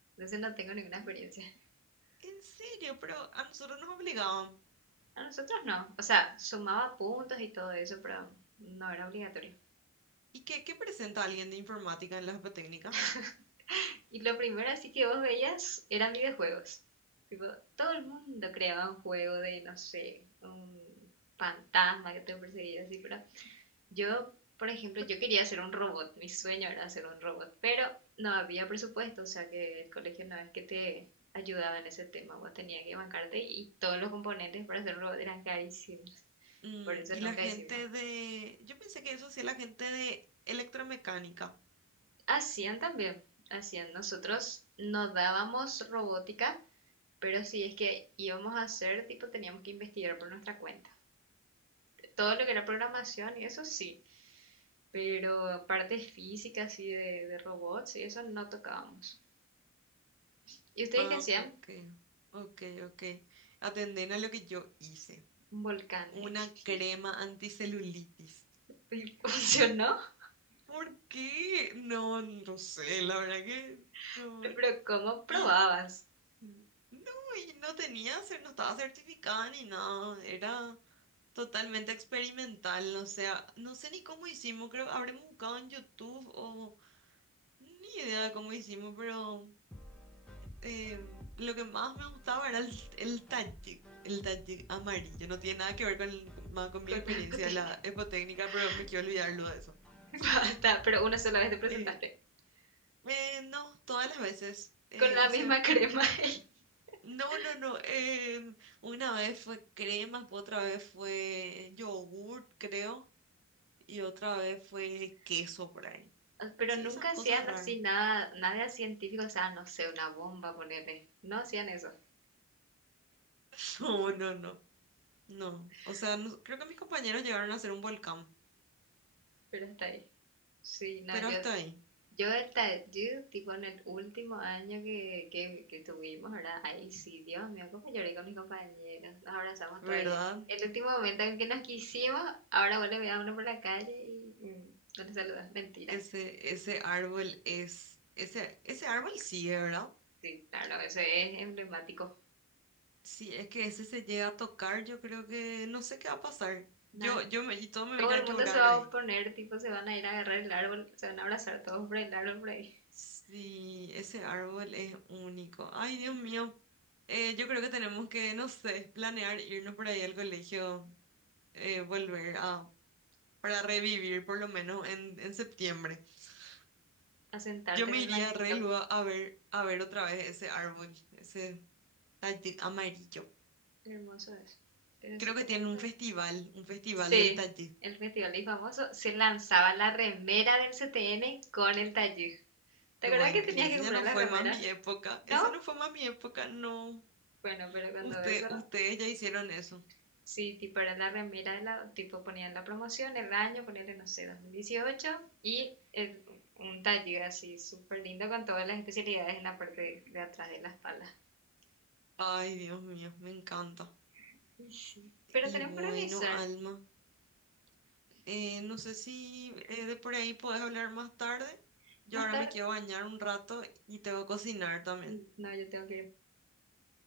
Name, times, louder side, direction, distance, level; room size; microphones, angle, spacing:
voice 1, 0.2-1.5 5.2-8.3 8.6-9.5 12.9-13.3 13.7-16.8 17.3-20.9 21.4-23.6 23.9-24.3 24.6-31.0 31.3-36.1 36.9-37.7 42.3-43.2 43.5-46.6 47.2-50.8 52.2-53.9 54.2-54.5 54.9-59.2 60.5-61.5 65.5-66.5 68.9-70.3 73.9-74.2 74.5-76.0 96.9-97.7 98.4-98.8 100.1-101.9 105.0-106.4 107.3-107.5 116.4-121.9 125.7-126.0 129.5-130.0 130.6-131.4 132.2-140.2 140.5-144.7 145.0-145.9 150.2-152.1 156.9-157.2 158.0-162.8 177.3-178.2 183.8-184.4 185.0-185.2 187.1-187.4 187.8-192.4 193.0-194.6 195.3-195.6 197.4-198.6 200.3-211.1 214.2-214.3 214.6-215.1 215.3-216.4 222.1-222.5 225.1-226.0, right 4 dB, 85° right, 1.4 m, -35 dB
voice 2, 2.2-4.6 10.5-13.0 36.6-40.2 40.5-41.5 61.0-61.2 61.7-61.9 62.3-65.2 66.1-68.4 70.7-73.8 74.2-74.6 75.3-75.5 76.4-76.6 76.9-80.8 81.3-86.7 87.6-89.5 90.6-93.8 94.0-99.6 100.2-100.3 101.7-101.9 103.0-105.5 107.0-113.0 113.9-116.0 116.8-116.9 117.2-117.7 123.5-124.6 125.3-128.3 131.1-131.8 139.8-140.5 145.9-149.9 153.0-156.6 156.9-158.8 163.0-166.5 167.1-170.9 171.5-172.7 173.4-176.6 177.8-181.0 181.3-181.6 182.2-183.2 185.2-187.7 193.1-197.0 198.0-199.8 212.2-213.9 215.4-216.8 218.3-221.6 222.1-225.2, right 5 dB, 65° right, 0.9 m, -38 dB
sound 1, 89.7-101.7, equal, 5° left, 0.9 m, -51 dB
6.7 x 4.0 x 4.4 m
head